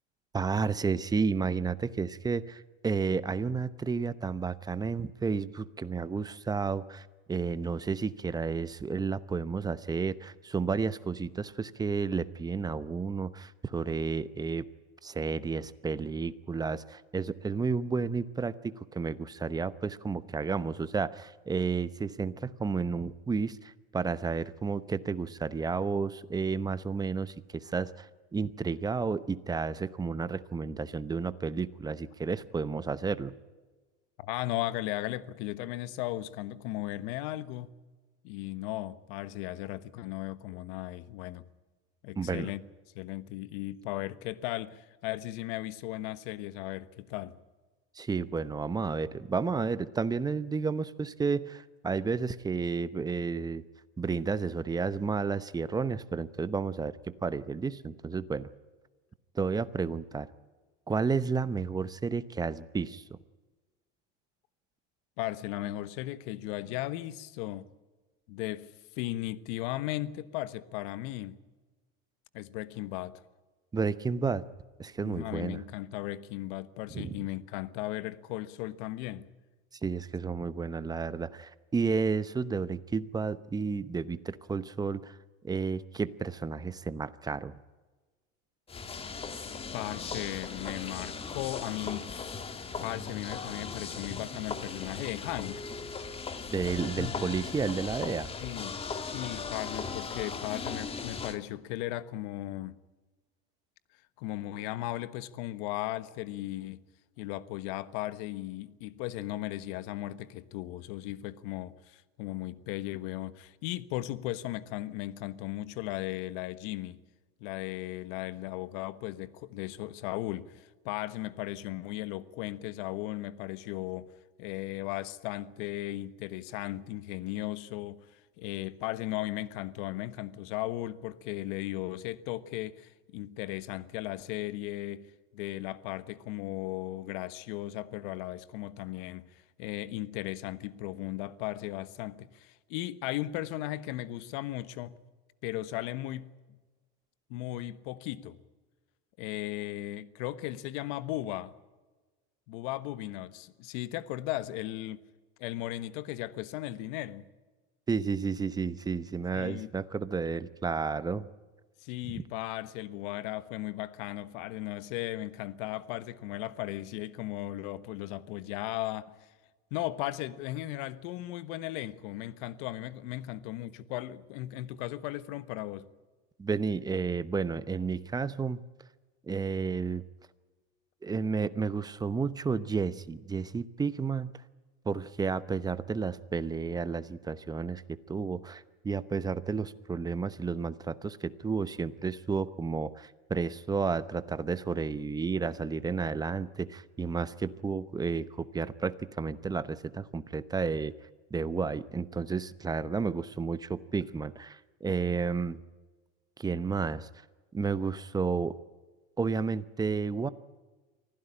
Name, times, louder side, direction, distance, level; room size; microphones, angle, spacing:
voice 1, 0.3-14.7 15.0-33.3 42.2-42.5 47.9-53.6 54.0-58.5 59.3-60.3 60.9-63.2 73.7-74.4 74.8-75.6 76.9-77.3 79.8-85.2 85.4-87.5 96.5-98.3 157.9-161.3 176.4-178.6 179.3-180.0 181.0-184.3 184.8-187.8 188.1-200.9 201.3-205.6 206.4-207.1 207.5-208.6 209.2-210.3, right 5 dB, 15° right, 0.9 m, -32 dB
voice 2, 34.2-37.7 38.2-41.4 42.0-42.6 42.9-47.4 65.2-67.7 68.3-71.4 72.3-73.2 75.0-79.3 89.7-92.5 92.8-95.7 97.0-97.4 98.4-102.8 104.2-106.8 107.2-117.0 117.4-124.1 124.4-135.1 135.3-145.0 145.4-146.3 147.3-148.4 149.2-151.5 152.5-155.0 155.4-157.2 159.3-159.7 161.8-169.2 169.7-175.9, left 15 dB, 65° left, 1.3 m, -36 dB
sound 1, 88.7-101.4, left 5 dB, 20° left, 1.8 m, -38 dB
24.5 x 15.5 x 10.0 m
supercardioid pair, 130°, 29 cm